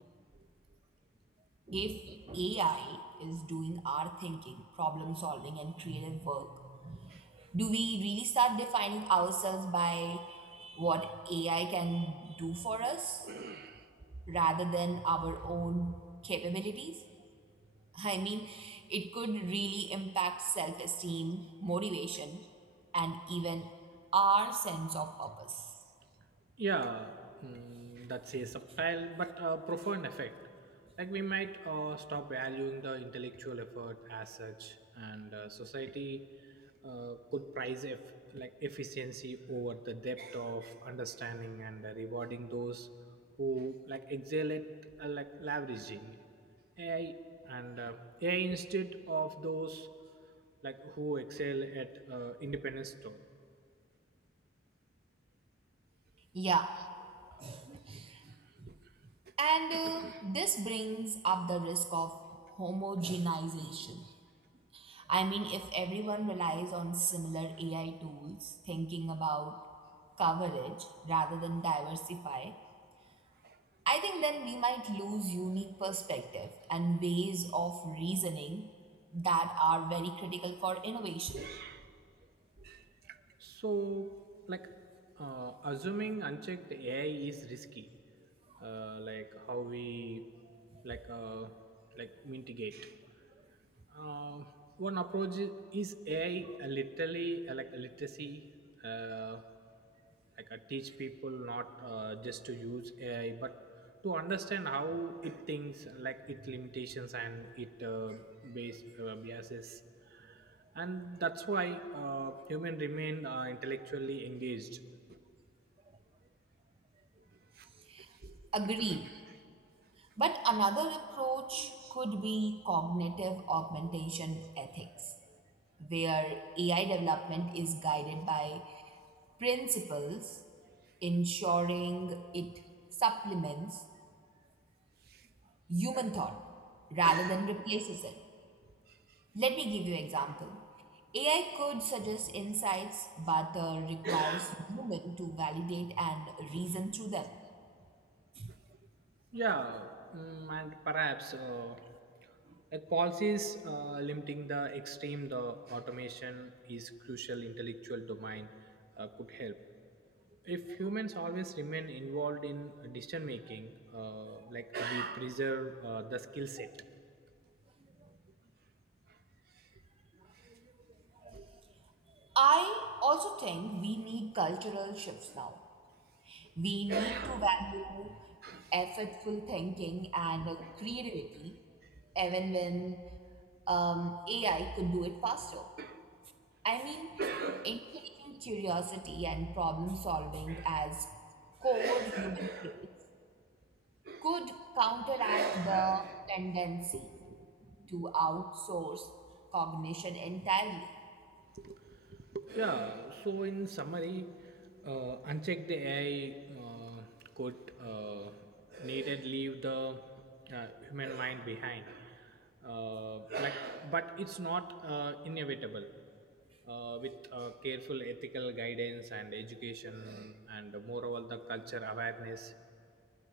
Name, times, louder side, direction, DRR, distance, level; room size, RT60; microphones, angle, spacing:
voice 1, 1.7-13.3 14.3-15.9 16.2-17.0 17.9-22.4 22.9-23.7 24.1-25.7 56.3-56.8 57.4-58.2 59.4-62.2 62.6-64.0 64.7-69.6 70.2-72.6 73.9-78.7 79.1-81.3 88.5-88.6 90.5-90.6 117.9-118.1 118.5-119.1 120.2-125.2 125.8-128.9 129.4-130.4 131.0-132.5 133.0-133.8 135.7-136.4 136.9-138.2 139.3-140.6 141.1-147.4 148.4-148.5 171.2-171.5 172.3-175.6 176.3-178.2 178.7-181.6 182.2-183.0 183.7-185.7 186.6-187.2 187.6-191.1 191.6-192.9 194.2-196.0 196.3-197.0 197.9-199.1 199.5-200.9, right 4 dB, 30° right, 9 dB, 0.5 m, -34 dB
voice 2, 13.2-13.9 26.6-30.3 31.0-36.2 36.8-38.0 38.3-42.9 43.4-44.6 45.0-46.1 46.8-47.2 47.4-49.9 50.6-53.2 58.2-58.3 58.7-58.8 59.8-60.2 64.0-64.1 67.5-67.6 73.4-73.6 81.3-81.9 82.6-84.1 84.5-84.7 85.1-87.9 88.6-90.2 90.8-91.5 91.9-92.9 93.9-94.5 94.8-98.4 98.8-99.4 100.4-103.5 104.0-109.8 110.1-110.5 110.7-114.8 117.6-117.7 118.2-119.4 121.5-121.9 135.1-135.3 135.9-136.2 137.0-137.5 142.0-142.5 144.0-144.6 149.3-151.8 152.7-158.5 159.0-159.6 160.4-166.7 169.1-169.2 171.3-171.5 175.3-175.4 176.6-177.5 178.4-178.7 180.6-180.8 184.6-184.7 185.8-186.0 187.2-188.0 190.5-190.9 191.6-192.8 194.0-194.4 195.1-196.2 196.9-197.5 201.5-208.4 208.7-215.9 216.6-222.6, right 3 dB, 55° right, 11 dB, 0.8 m, -39 dB
28.0 x 24.0 x 5.0 m, 2.4 s
head